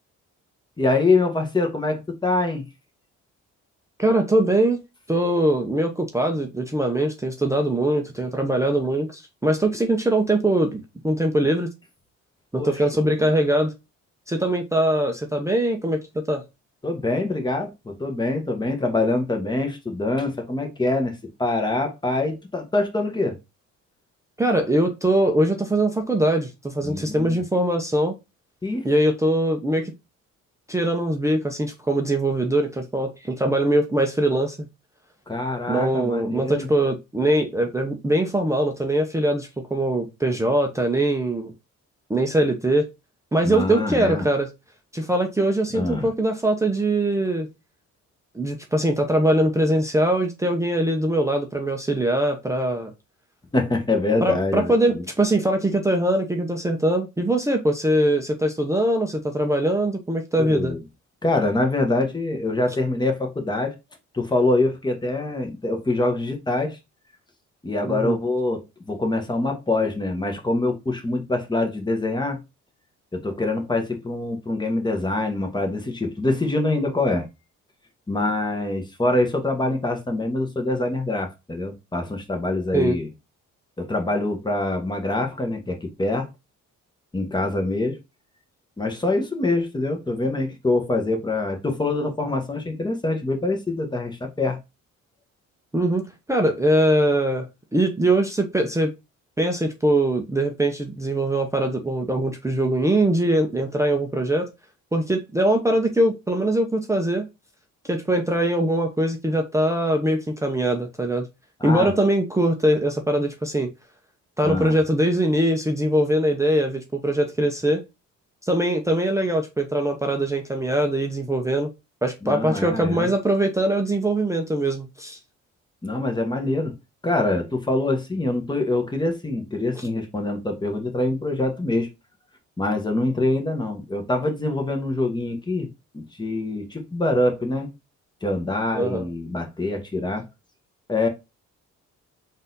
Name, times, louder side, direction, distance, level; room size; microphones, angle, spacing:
voice 1, 0.8-2.6 12.5-12.7 13.2-13.3 16.8-21.1 21.4-23.4 26.8-27.4 28.6-28.9 35.3-36.7 43.4-44.3 45.7-46.1 53.5-55.0 60.4-60.8 61.2-63.7 64.1-66.8 67.6-68.6 68.9-72.4 73.1-77.3 78.1-83.1 83.8-86.3 87.1-88.0 88.8-94.6 111.6-111.9 114.4-114.8 122.2-123.1 125.8-126.7 127.0-131.9 132.6-135.7 135.9-137.7 138.2-140.3 140.9-141.1, left 2 dB, 15° left, 1.2 m, -24 dB
voice 2, 4.0-4.8 5.1-11.7 12.5-13.7 14.3-16.0 16.3-16.4 24.4-28.1 28.8-29.9 30.7-34.7 35.7-41.5 42.1-42.9 43.3-44.5 44.9-47.5 48.3-52.9 54.2-60.7 67.8-68.2 82.7-83.0 95.7-97.5 97.7-98.9 99.4-104.5 104.9-107.3 107.9-111.3 111.6-113.7 114.4-117.8 118.5-121.7 122.0-125.2 129.8-129.9 138.7-139.1, right 1 dB, 10° right, 0.6 m, -22 dB
4.0 x 2.7 x 3.8 m
cardioid pair, 90°, 30 cm